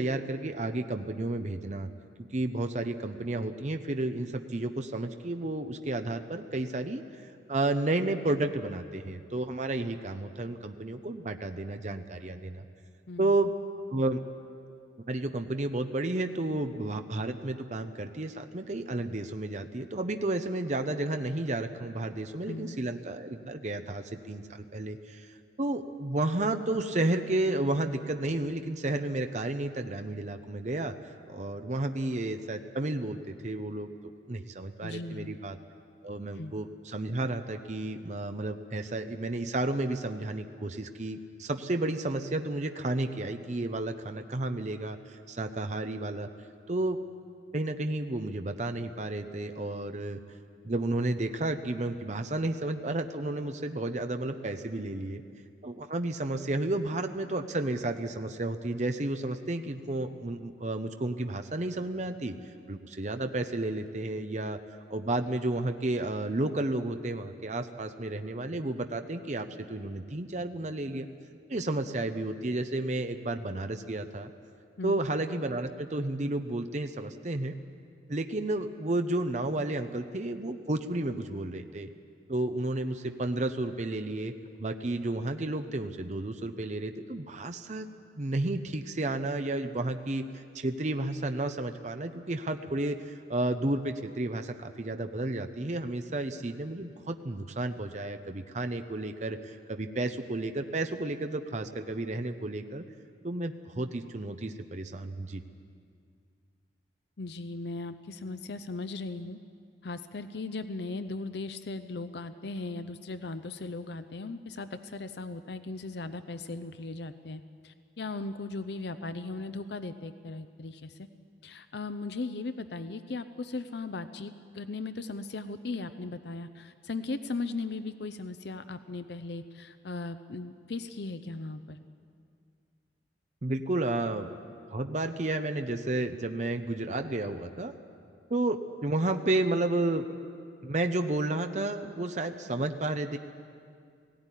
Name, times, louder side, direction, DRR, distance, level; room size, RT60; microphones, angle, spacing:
voice 1, 0.0-1.9 2.3-12.6 13.2-13.5 13.9-14.2 15.1-30.9 31.3-35.6 36.0-46.3 46.7-47.0 47.5-50.2 50.6-55.2 55.6-62.4 62.7-64.6 64.9-71.1 71.5-74.3 74.8-77.5 78.1-81.9 82.3-84.3 84.6-87.9 88.2-102.8 103.2-105.4 133.4-134.3 134.7-137.7 138.3-140.0 140.6-143.2, right 2 dB, 40° right, 7 dB, 0.8 m, -32 dB
voice 2, 22.5-22.8 34.8-35.4 36.3-36.5 74.8-75.0 107.2-109.4 109.8-121.1 121.4-131.8, left 3 dB, 65° left, 11 dB, 0.6 m, -38 dB
18.0 x 16.5 x 9.9 m, 2.3 s
head